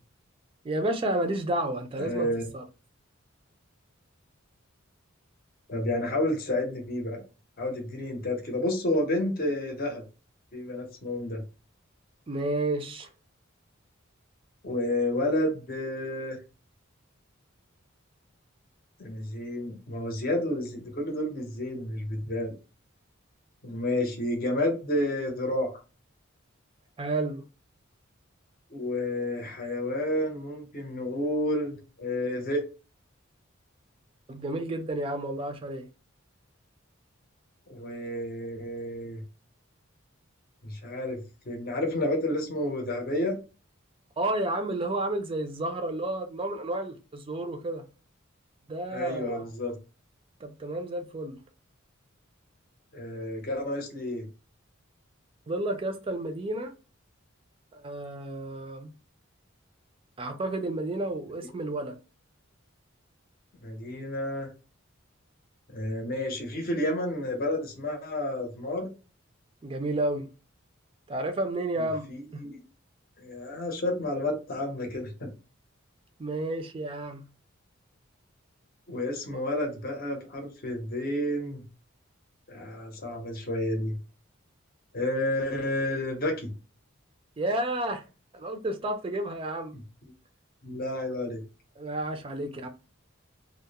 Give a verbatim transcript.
يا باشا ماليش دعوة، انت لازم آه، تتصرف. طب يعني حاول تساعدني فيه بقى، حاول تديني انتات كده. بص هو بنت آه، ذهب، في بنات اسمهم ده. ماشي. وولد آه، زين. ما هو زياد والزين كل دول بالزين مش بالدال. ماشي. جماد آه، ذراع. حلو. وحيوان ممكن نقول آه، ذئب. طب جميل جدا يا عم، والله عاش عليك. ومش عارف، عارف النبات اللي اسمه ذهبية؟ اه يا عم، اللي هو عامل زي الزهرة، اللي هو نوع من انواع الزهور وكده ده. ايوه بالظبط. طب تمام زي الفل. آه، كده ناقص لي ايه؟ فاضل لك يا اسطى المدينة. آه، اعتقد المدينة واسم الولد. مدينة. آه، ماشي. في في اليمن بلد اسمها ثمار. جميل اوي. تعرفها منين يا عم؟ وفي آه، شوية معلومات عامة كده. ماشي يا عم. واسم ولد بقى بحرف الدين. آه، صعبة شوية دي. آه، ذكي. ياه، انا قلت مش هتعرف تجيبها يا عم. لا عيب عليك. لا، عاش عليك يا عم.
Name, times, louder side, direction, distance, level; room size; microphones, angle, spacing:
voice 1, 0.6-2.6 12.3-13.1 27.0-27.4 34.3-35.9 44.2-47.8 48.7-49.4 50.4-51.4 55.5-56.7 57.7-58.9 60.2-62.0 69.6-70.3 71.1-72.1 72.3-72.4 76.2-77.2 79.3-79.4 87.4-88.0 88.3-89.8 91.8-92.7, right 1 dB, 25° right, 0.3 m, -31 dB
voice 2, 2.0-2.4 5.7-7.2 7.6-10.0 10.5-11.4 14.6-16.4 19.0-22.5 23.6-25.8 28.7-32.6 37.7-39.2 40.6-43.4 48.9-49.7 52.9-54.3 61.4-61.5 63.6-64.5 65.7-68.9 71.7-72.6 73.2-75.3 78.9-81.6 82.5-84.0 84.9-86.5 89.7-89.8 90.6-91.5, left 1 dB, 45° left, 0.7 m, -30 dB
2.2 x 2.0 x 2.8 m
head